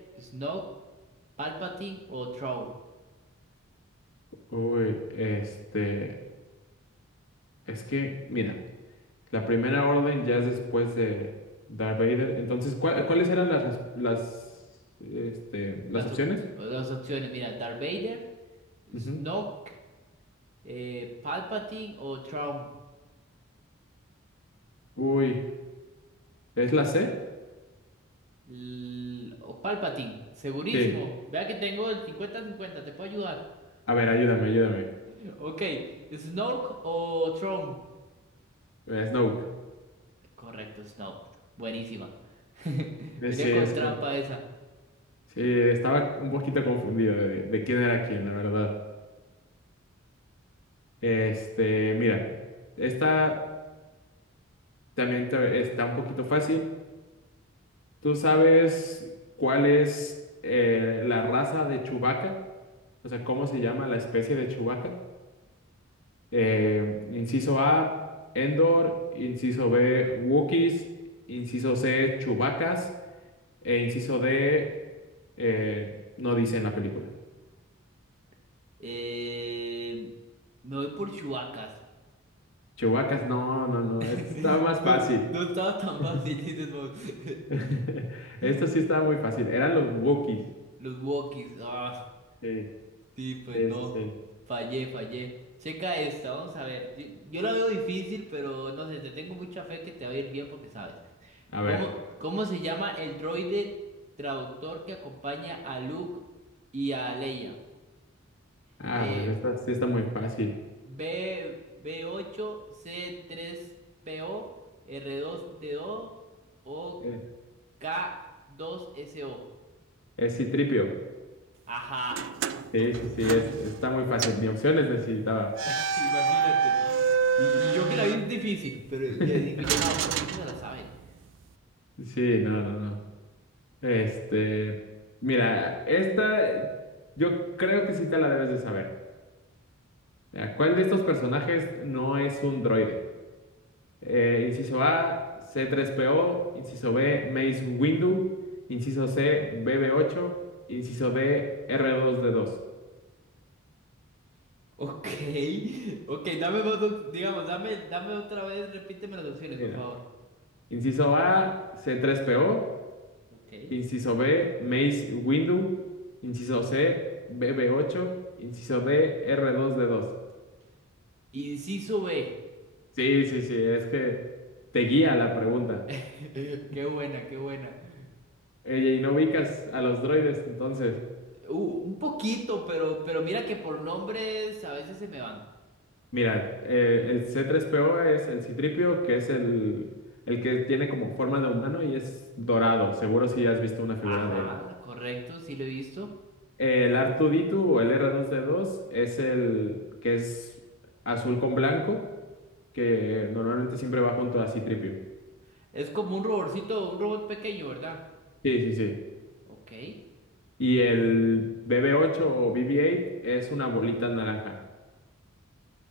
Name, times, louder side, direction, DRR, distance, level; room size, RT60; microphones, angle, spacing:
voice 1, 0.2-0.6 1.4-2.7 16.0-16.2 16.6-18.2 18.9-19.8 20.6-22.7 28.5-33.4 35.2-37.8 40.4-41.2 41.6-42.1 42.6-44.4 78.8-80.1 80.6-81.7 84.0-87.8 88.4-88.7 90.8-92.0 93.2-93.9 94.5-95.3 95.6-100.9 101.2-101.4 101.6-101.9 102.2-103.7 104.2-106.1 106.7-107.5 108.9-109.3 110.9-112.6 112.8-113.6 114.1-114.5 114.8-116.1 116.6-116.9 117.8-118.1 118.5-119.4 121.7-122.2 125.6-130.9 154.8-160.0 163.5-163.7 171.3-172.3 175.9-178.1 178.7-178.8 181.4-185.4 194.0-196.1 205.7-208.0 209.7-209.9, right 1 dB, 35° right, 3 dB, 1.3 m, -33 dB
voice 2, 4.5-6.2 7.7-8.6 9.3-11.3 11.7-14.3 15.0-16.4 18.9-19.2 25.0-25.5 26.6-27.2 30.7-30.9 33.9-34.9 38.9-39.4 43.2-43.9 45.4-48.8 51.0-52.4 52.8-53.5 55.0-56.7 58.0-59.1 59.4-60.1 60.4-62.4 63.0-65.0 66.3-68.0 68.3-70.8 71.3-72.9 73.6-74.7 75.4-75.9 76.2-77.1 82.8-84.2 84.4-85.2 86.1-86.2 87.5-90.4 92.4-92.7 93.5-94.1 101.5-101.8 108.8-110.6 117.0-117.2 120.2-120.9 122.7-125.6 129.2-129.3 132.0-133.0 133.8-134.7 135.2-136.7 137.2-138.9 140.3-143.0 144.0-145.2 145.5-148.3 148.7-150.3 150.7-152.6 159.6-159.8 160.7-161.6 161.8-162.7 163.7-165.8 166.2-167.0 167.3-170.1 173.0-174.2 174.7-175.8 178.6-181.0 186.1-189.9 190.3-194.5 196.6-200.4 201.1-202.1 202.7-205.0 208.4-209.0 210.6-214.5, left 1 dB, 75° left, 2 dB, 1.6 m, -26 dB
sound 1, 122.1-123.9 124.2-124.5 125.5-128.7 129.6-131.0, right 6 dB, 65° right, 0.4 m, -27 dB
11.0 x 5.0 x 6.8 m, 1.2 s
head